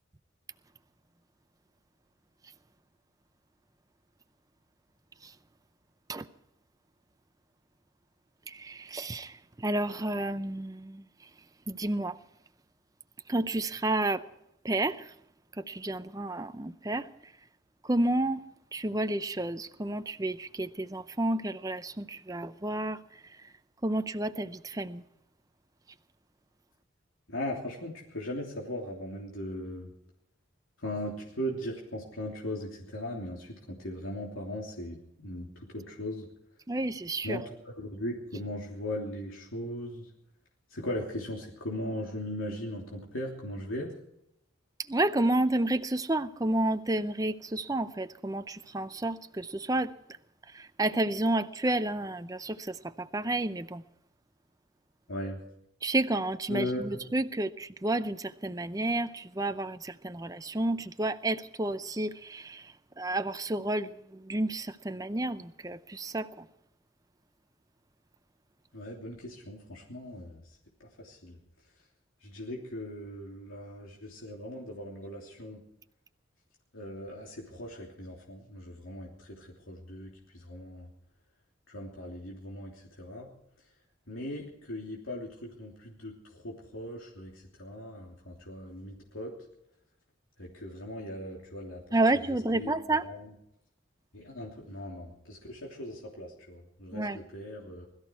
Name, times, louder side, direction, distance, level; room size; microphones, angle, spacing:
voice 1, 8.5-11.0 11.7-12.2 13.3-14.2 14.6-15.1 15.6-17.1 17.8-18.4 18.7-23.0 23.8-25.0 36.7-37.4 44.9-49.9 50.5-53.8 55.8-66.4 91.9-93.0 96.9-97.2, right 2 dB, 15° right, 0.6 m, -30 dB
voice 2, 27.3-29.9 30.8-36.3 37.2-40.1 40.7-43.9 55.1-55.4 56.5-57.0 68.7-71.4 72.2-75.6 76.7-80.9 81.7-83.3 83.6-83.7 84.1-89.4 90.4-93.3 94.1-97.9, left 1 dB, 80° left, 3.1 m, -39 dB
21.0 x 14.0 x 4.6 m
head